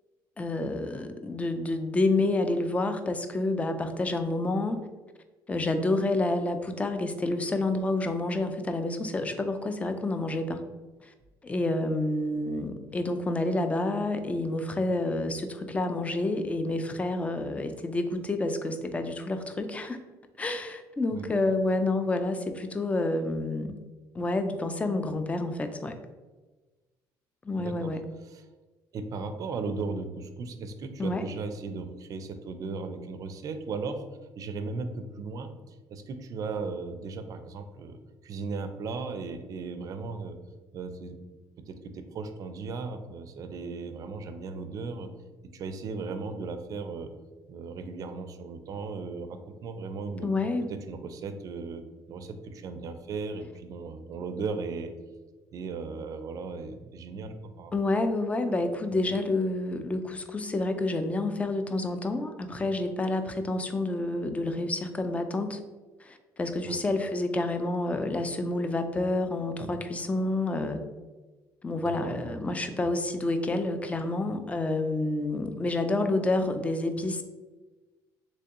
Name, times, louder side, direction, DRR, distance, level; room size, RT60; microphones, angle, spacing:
voice 1, 0.4-4.8 5.5-10.6 11.4-20.0 20.4-23.8 24.2-26.0 27.5-28.0 31.0-31.3 50.2-50.7 57.7-65.6 66.0-70.8 71.6-77.2, left 2 dB, 15° left, 8 dB, 0.4 m, -29 dB
voice 2, 27.6-28.5 28.9-34.0 34.4-40.4 40.7-41.2 41.6-45.1 45.4-47.1 47.5-50.3 50.7-54.9 55.5-57.7 58.9-59.0 66.6-66.8 71.8-72.5, right 4 dB, 50° right, 8 dB, 0.4 m, -37 dB
3.3 x 3.0 x 2.9 m, 1.2 s
cardioid pair, 105°, 8 cm